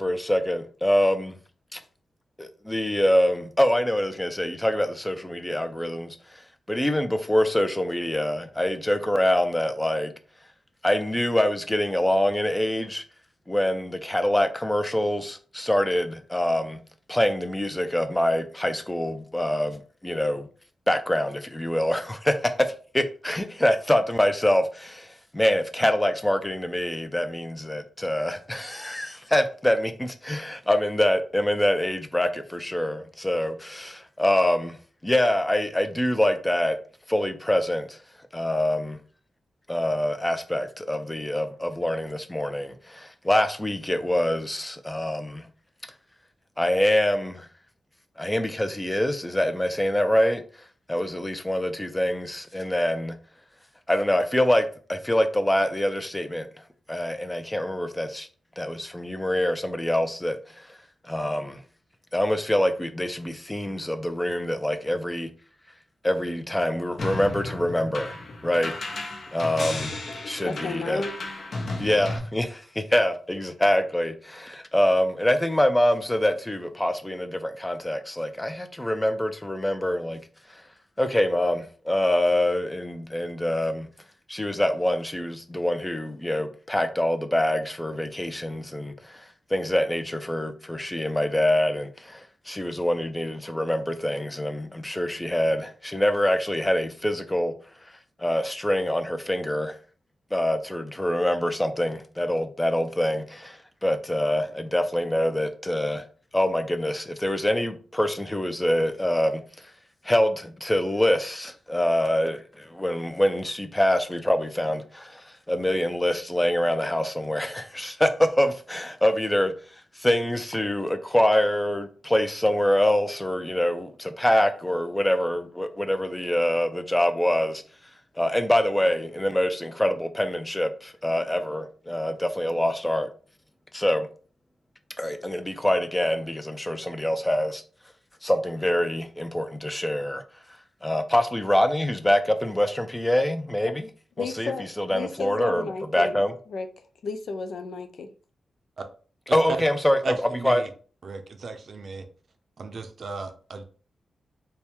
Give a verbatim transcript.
for a second. Um, the um, oh, I know what I was going to say. You talk about the social media algorithms, but even before social media, I joke around that like I knew I was getting along in age when the Cadillac commercials started um, playing the music of my high school, uh, you know, background, if you will, or what have you. And I thought to myself, man, if Cadillac's marketing to me, that means that uh, that that means I'm in that I'm in that age bracket for sure. So um, yeah, I I do like that fully present um, uh, aspect of the of, of learning this morning. Last week it was um, I am I am because he is. Is that am I saying that right? That was at least one of the two things, and then. I don't know. I feel like I feel like the la- the other statement, uh, and I can't remember if that's that was from you, Maria, or somebody else. That um, I almost feel like we, they should be themes of the room. That like every every time we remember to remember, right? Um, should be. Uh, yeah, yeah, exactly. Um, and I think my mom said that too, but possibly in a different context. Like I have to remember to remember, like. Okay, Mom. Uh, and and um, she was that one. She was the one who you know packed all the bags for vacations and things of that nature for, for she and my dad. And she was the one who needed to remember things. And I'm I'm sure she had. She never actually had a physical uh, string on her finger uh, to to remember something. That old that old thing. But uh, I definitely know that. Uh, oh my goodness! If there was any person who was a um, held to lists uh, when when she passed, we probably found a million lists laying around the house somewhere of of either things to acquire, place somewhere else, or you know to pack or whatever whatever the uh, the job was. Uh, and by the way, in the most incredible penmanship uh, ever, uh, definitely a lost art. So, all right, I'm going to be quiet again because I'm sure somebody else has something very important to share. Uh, possibly Rodney, who's back up in Western P A, maybe. We'll Lisa, see if he's still down Lisa's in Florida or, or back home. Rick, Lisa was on miking. Uh, oh, okay, I'm sorry. I'll, I'll be quiet. Me, Rick, it's actually me. I'm just, uh, I,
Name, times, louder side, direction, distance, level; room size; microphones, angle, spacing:
voice 1, 0.0-1.4 1.7-1.8 2.4-6.4 6.7-10.1 10.8-13.0 13.5-16.8 17.1-20.5 20.9-34.8 35.0-36.8 37.1-38.0 38.3-39.0 39.7-45.5 46.6-47.5 48.2-50.4 50.9-53.1 53.9-56.5 56.9-58.3 58.6-60.8 61.0-61.6 62.1-65.3 66.0-68.1 68.4-68.7 69.3-69.9 70.3-71.0 71.8-80.2 80.5-80.6 81.0-83.9 84.3-97.5 97.9-99.8 100.3-106.0 106.3-109.4 110.0-119.5 120.0-127.6 128.2-133.1 133.7-134.1 135.0-137.6 138.2-140.2 140.8-143.9 144.2-146.3 149.3-150.0 150.4-150.6, left 1 dB, 10° left, 0.5 m, -25 dB
sound 1, 67.0-72.2, left 2 dB, 55° left, 0.8 m, -34 dB
voice 2, 70.4-71.1 144.2-144.7 144.9-146.2 146.5-146.7 147.0-148.1, left 4 dB, 75° left, 0.5 m, -32 dB
voice 3, 150.0-150.7 151.0-152.1 152.6-153.6, right 4 dB, 55° right, 0.5 m, -35 dB
3.5 x 2.1 x 4.3 m
wide cardioid pair, 110°, 0 cm